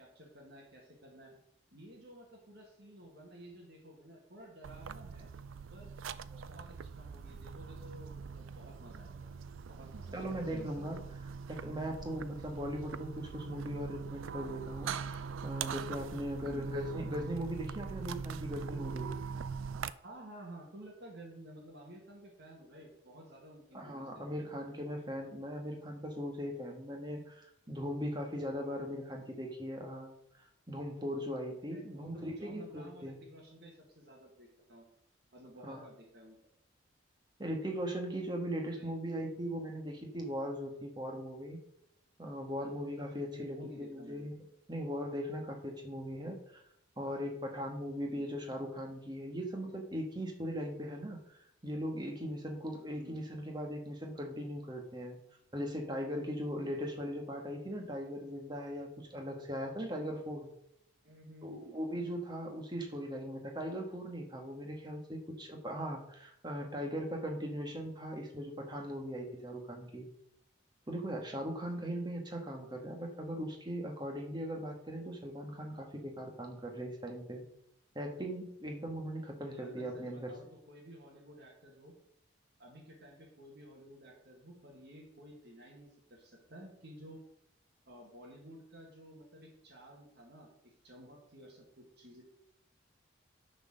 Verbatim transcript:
Capture करना है, कैसे करना है, ये जो मतलब पूरा सीन होगा ना, ये जो देखोगे ना थोड़ा डरावना है, पर बहुत अच्छा होगी, देखोगे तो बहुत मजा आएगा, बहुत मजा। चलो मैं देख लूँगा, मैं आपको मतलब बॉलीवुड में कुछ कुछ मूवी और रिकमेंड कर देता हूँ। जैसे आपने अगर गजनी गजनी मूवी देखी आपने, आमिर खान की गजनी मूवी? हाँ हाँ हाँ, तुम लगता है मतलब आमिर खान के फैन हो राइट, बहुत ज़्यादा उनकी। हाँ आमिर खान के मैं फ़ैन, मैं आमिर खान का शुरू से ही फ़ैन हूँ। मैंने धूम भी काफ़ी ज़्यादा बार आमिर खान की देखी है। अ, धूम फोर जो आई थी, धूम थ्री थी कि जॉन फोर अब्राहम और थी? ऋतिक रोशन का ही सबसे ज़्यादा देखता हूँ, मतलब बहुत बार हाँ देखा है उनका। ऋतिक रोशन की जो अभी लेटेस्ट मूवी आई थी वो मैंने देखी थी, वॉर जो थी, वॉर मूवी। वॉर मूवी काफ़ी अच्छी वो लगी नहीं थी देखा मुझे। मैंने। नहीं, वॉर देखना, काफ़ी अच्छी मूवी है। और एक पठान मूवी भी है जो शाहरुख खान की है। ये सब मतलब एक ही स्टोरी लाइन पे है ना, ये लोग एक ही मिशन को, एक ही मिशन के बाद एक मिशन कंटिन्यू करते हैं। और जैसे टाइगर की जो लेटेस्ट वाली जो पार्ट आई थी ना, टाइगर जिंदा है या कुछ अलग से आया था, टाइगर फोर। हम्म तो हम्म वो भी जो था उसी स्टोरी लाइन में था। टाइगर फोर नहीं था वो, मेरे ख्याल से कुछ, हाँ, अ, टाइगर का कंटिन्यूएशन था इसमें जो पठान मूवी आई थी शाहरुख खान की। तो देखो यार, शाहरुख खान कहीं ना कहीं अच्छा काम कर रहा है, बट अगर उसके अकॉर्डिंगली अगर बात करें तो सलमान खान काफी बेकार काम कर रहे हैं इस टाइम पे। एक्टिंग एकदम उन्होंने खत्म कर यार मैं दिया अपने सच अंदर बताऊं से। तो कोई भी हॉलीवुड एक्टर हो, अभी के टाइम पे कोई भी हॉलीवुड एक्टर हो, पर ये कोई डिनाई नहीं कर सकता कि जो बॉलीवुड का जो मतलब एक चार्म था ना, एक चमक थी और सब कुछ चीजें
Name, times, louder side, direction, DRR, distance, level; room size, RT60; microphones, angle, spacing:
voice 1, 0.0-1.4 1.7-5.3 5.7-5.9 6.3-9.3 9.7-11.1 16.4-16.7 20.0-24.5 31.7-34.9 35.3-36.4 38.7-39.0 43.3-44.3 48.0-48.3 52.9-53.2 61.0-61.7 79.4-81.9 82.6-87.2 87.9-92.2, equal, 55° right, -1 dB, 1.8 m, -53 dB
sound 1, 4.6-19.9, right 5 dB, 80° right, 0.4 m, -42 dB
voice 2, 10.1-11.0 11.5-19.1 23.7-30.1 30.7-33.2 35.6-35.8 37.4-41.6 42.2-46.6 47.0-55.2 55.5-60.5 61.4-70.1 70.9-77.4 77.9-80.3, equal, 20° right, 2 dB, 1.4 m, -39 dB
9.6 x 4.2 x 6.4 m, 0.75 s
head